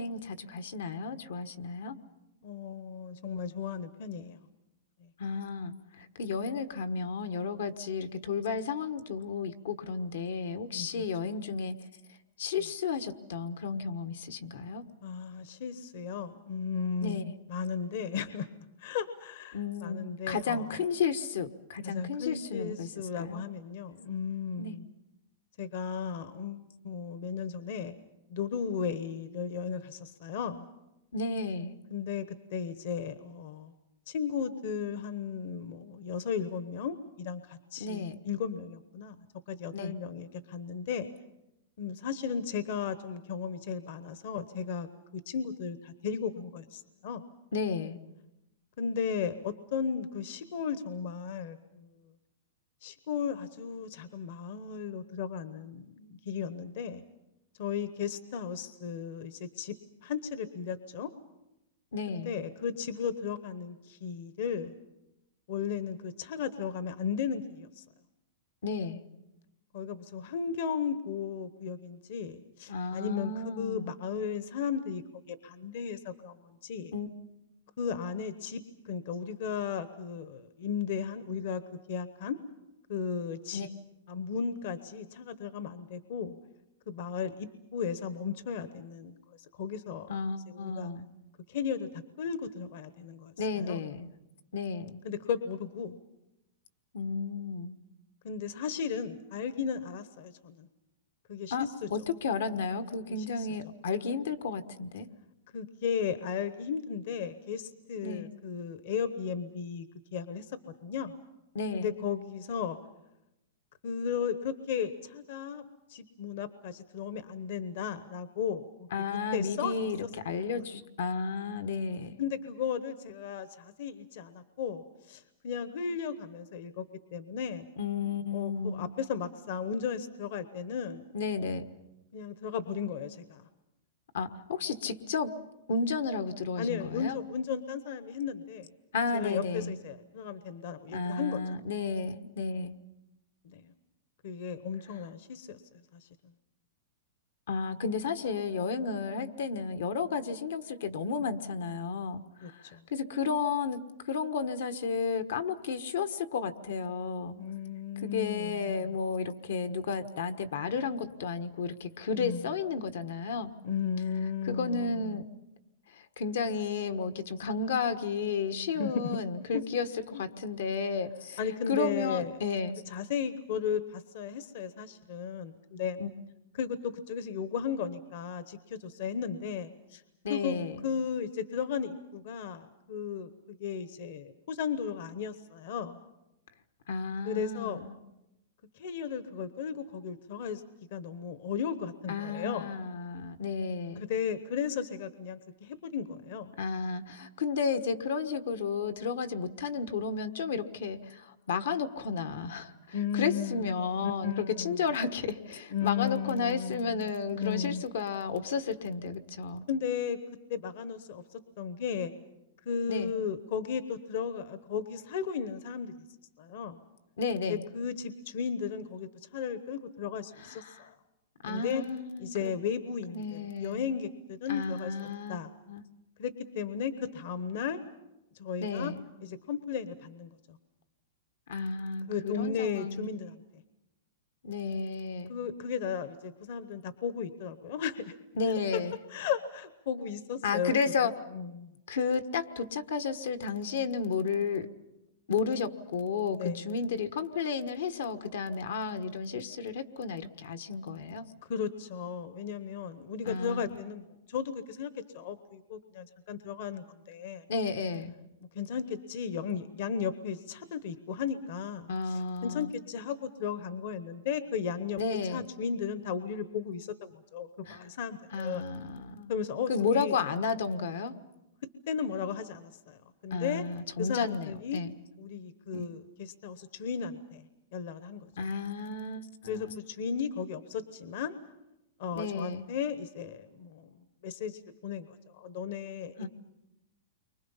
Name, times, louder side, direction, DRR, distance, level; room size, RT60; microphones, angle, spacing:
voice 1, 0.0-2.0 5.2-11.8 12.4-14.8 17.0-17.4 19.5-22.9 23.2-23.4 24.6-24.8 31.1-31.8 37.8-38.1 39.7-39.9 47.5-48.0 61.9-62.3 68.6-69.0 72.7-73.9 76.9-77.1 83.5-83.7 90.1-91.1 93.4-94.1 94.5-94.9 96.9-97.7 101.5-101.6 101.9-105.1 108.0-108.3 111.5-111.9 118.9-122.1 127.8-128.9 131.1-131.6 134.1-135.3 135.7-137.2 138.9-139.8 140.9-142.8 147.5-157.4 158.0-163.5 164.4-165.2 165.9-171.4 171.7-172.8 176.0-176.1 180.2-180.8 186.9-187.9 192.1-194.0 196.6-209.6 212.9-213.1 217.2-217.7 220.4-220.8 221.4-222.5 223.1-223.8 224.5-225.8 228.6-229.0 231.5-233.1 234.4-235.3 238.4-239.0 240.4-241.1 241.9-244.7 245.3-251.3 253.2-253.8 257.5-258.1 261.9-262.7 265.0-265.4 267.7-267.8 268.3-269.3 269.7-271.1 273.3-274.9 275.7-275.9 278.4-279.8 282.1-282.7 286.2-286.3, left 5 dB, 80° left, 10 dB, 1.3 m, -33 dB
voice 2, 2.4-4.4 5.0-5.1 10.7-11.0 15.0-20.8 21.8-24.9 25.6-27.9 28.3-30.6 31.9-33.7 34.1-41.1 41.8-47.2 48.8-51.9 52.8-57.0 57.6-59.7 60.0-61.1 62.1-64.8 65.5-67.8 69.7-76.9 77.8-81.6 81.9-82.4 82.9-83.7 84.1-86.4 86.9-89.2 89.6-90.1 90.5-90.9 91.5-93.8 95.0-96.0 98.2-100.7 101.3-101.9 103.2-103.5 105.5-111.1 111.7-112.8 113.8-115.6 115.9-118.9 119.3-119.8 122.2-126.9 127.1-127.7 128.3-131.0 132.1-133.5 136.6-138.7 139.1-141.4 143.4-143.7 144.2-146.1 152.4-152.8 157.4-158.9 162.2-162.5 163.6-165.2 168.7-169.2 169.5-169.6 170.1-170.2 171.4-172.3 172.9-176.0 176.6-180.0 180.3-180.6 180.8-186.0 187.2-187.8 188.8-190.6 190.9-192.7 194.1-196.5 202.9-204.8 205.7-207.1 207.3-207.9 209.7-210.2 210.5-212.1 212.7-215.9 216.4-216.8 217.5-221.0 221.5-221.8 222.2-225.5 226.2-227.8 228.4-228.9 229.2-230.6 232.1-233.4 235.3-238.1 239.1-240.7 241.0-241.7 246.3-246.8 251.4-257.5 258.5-265.0 265.3-268.6 269.3-270.1 271.9-273.6 274.0-274.8 275.2-278.3 279.5-281.4 282.0-286.3, left 7 dB, 55° left, 12 dB, 1.0 m, -35 dB
30.0 x 24.0 x 5.6 m, 0.92 s
supercardioid pair, 160°, 0 cm